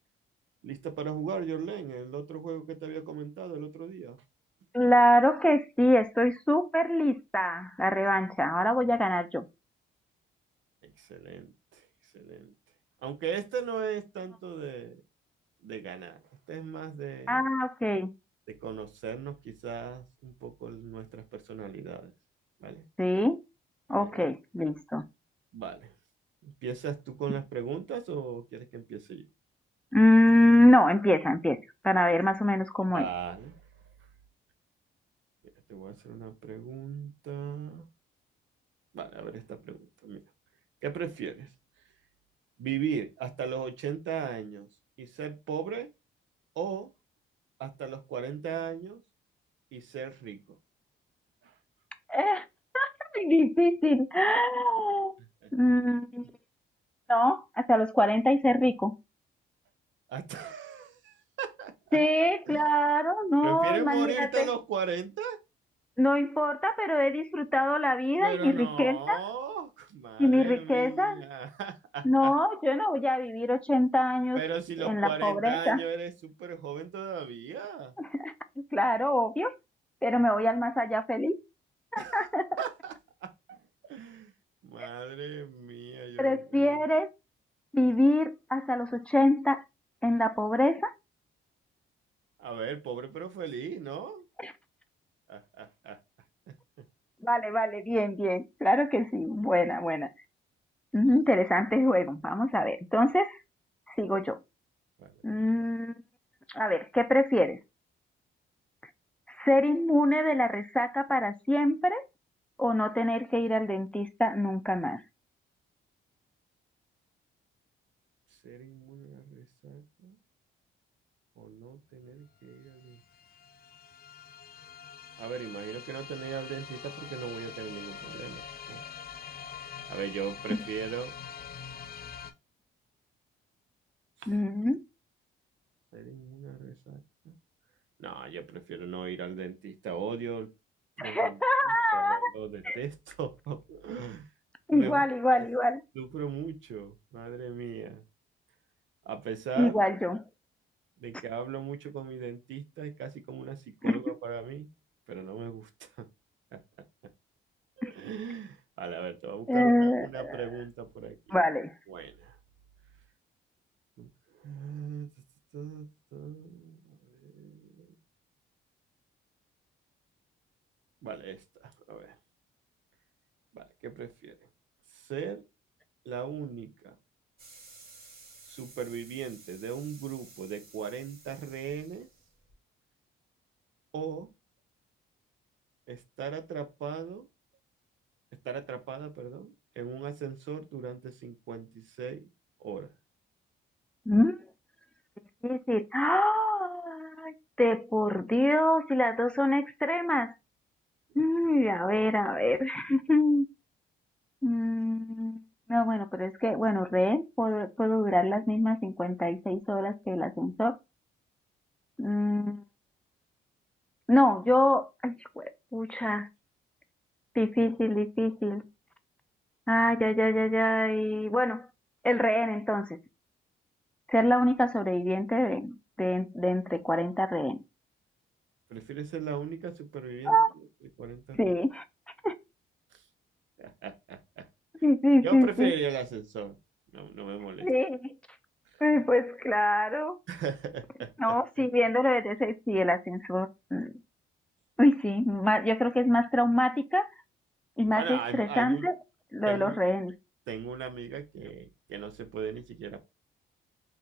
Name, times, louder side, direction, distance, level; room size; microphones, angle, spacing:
voice 1, 0.6-4.2 10.8-11.8 12.1-12.5 13.0-15.0 15.6-16.2 16.5-17.4 18.5-22.1 22.6-22.8 23.9-24.3 25.5-25.9 26.4-29.3 32.9-33.6 35.7-37.8 38.9-40.2 40.8-41.5 42.6-44.7 45.0-45.9 46.6-46.9 47.6-49.0 49.7-50.4 51.4-51.5 60.1-62.0 62.5-62.7 63.4-65.4 68.2-72.3 74.3-77.9 82.0-82.3 82.6-82.9 83.2-83.6 83.8-84.3 84.6-86.8 92.4-94.3 95.3-96.0 96.5-96.6 105.0-105.1 118.4-120.2 121.4-123.0 125.2-128.8 129.9-131.1 134.2-134.4 135.9-137.4 138.0-140.5 141.0-141.4 141.6-144.3 144.7-145.0 145.3-145.4 145.9-148.0 149.1-149.8 151.0-154.7 155.1-156.1 156.5-156.6 157.8-161.3 161.9-162.4 164.0-164.1 164.3-165.1 165.5-167.9 171.0-172.1 173.5-174.3 174.9-175.4 176.0-177.0 178.4-182.1 183.9-184.3 185.9-187.3 188.4-192.3 192.6-192.9 228.7-230.4 231.0-231.5 232.9-233.0 233.6-234.5 235.2-236.6 236.9-237.7 238.7-238.8 240.3-241.1 241.6-241.7 248.0-248.9 249.5-249.8 250.5-253.0, right 7 dB, 75° right, 0.7 m, -37 dB
voice 2, 4.7-9.4 17.3-18.1 23.0-23.4 23.9-25.0 29.9-31.6 31.8-33.1 52.1-52.4 52.7-55.2 55.5-56.3 57.1-58.9 61.9-64.5 66.0-69.2 70.2-71.2 72.0-74.4 74.8-75.8 78.0-78.3 78.7-79.5 80.0-81.4 81.9-82.6 84.8-84.9 86.2-87.1 87.7-89.6 90.0-90.9 94.4-94.5 97.2-100.1 100.9-103.4 103.9-104.4 105.2-105.9 106.5-107.6 109.3-112.0 112.6-115.0 130.5-130.6 134.3-134.8 141.0-142.3 142.6-142.8 144.7-145.8 149.6-150.2 153.8-154.0 157.8-157.9 159.5-160.4 161.3-161.7 194.1-194.4 195.4-200.3 201.2-203.5 204.4-205.4 205.7-210.8 212.0-212.6 214.1-216.3 217.4-218.6 219.7-221.7 222.0-223.0 224.1-227.6 230.3-230.5 231.3-231.8 232.2-232.3 234.8-235.7 237.6-238.1 238.8-240.2 241.2-243.9 244.8-247.1 247.8-248.9 249.3-250.1, left 1 dB, 5° left, 0.5 m, -25 dB
sound 1, 122.1-122.2 122.4-132.3, left 8 dB, 50° left, 0.7 m, -44 dB
sound 2, 177.4-182.5, right 3 dB, 50° right, 1.7 m, -54 dB
4.3 x 2.5 x 3.8 m
cardioid pair, 90°, 20 cm